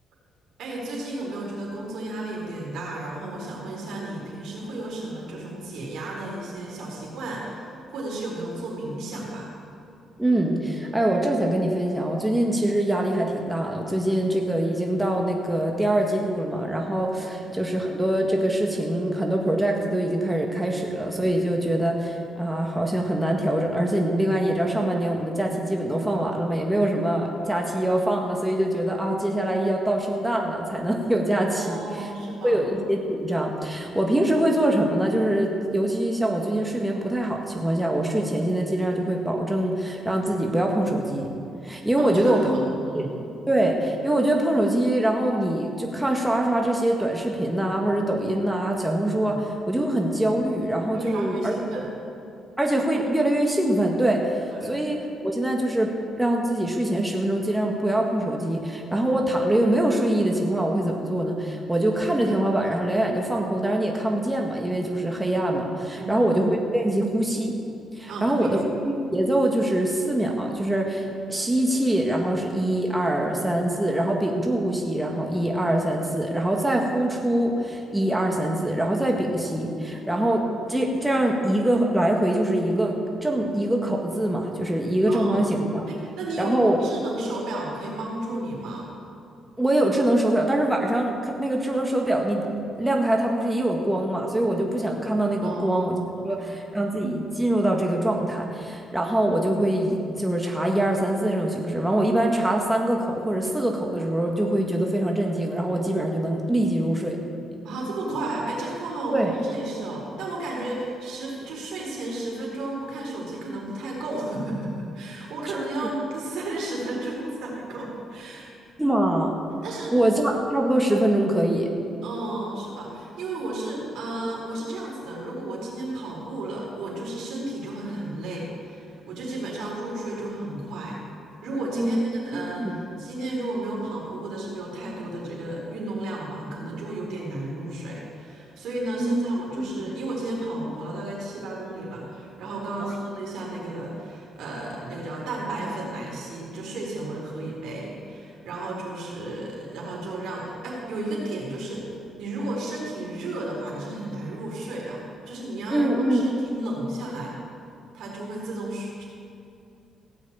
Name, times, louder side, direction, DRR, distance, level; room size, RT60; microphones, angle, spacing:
voice 1, 0.6-9.5 17.3-17.5 31.6-32.6 42.0-43.1 49.2-49.4 50.9-51.9 54.5-54.7 65.9-66.4 68.1-68.5 85.1-85.4 85.9-88.9 95.4-96.5 107.6-118.5 119.6-119.9 122.0-131.0 131.4-151.9 152.2-157.4 157.9-159.0, right 2 dB, 80° right, -3 dB, 4.1 m, -33 dB
voice 2, 10.2-32.1 32.4-41.3 41.6-42.6 42.9-43.1 43.5-51.5 52.6-55.0 55.2-55.9 56.2-67.6 68.0-80.4 80.7-85.8 86.4-86.8 89.6-107.2 109.1-109.3 118.8-119.3 119.9-121.7 131.8-132.0 132.3-132.7 139.0-139.2 139.6-139.7 142.8-143.0 155.7-156.2, right 1 dB, 10° right, 0 dB, 1.6 m, -24 dB
16.5 x 6.2 x 8.8 m, 2.7 s
cardioid pair, 90°, 0 cm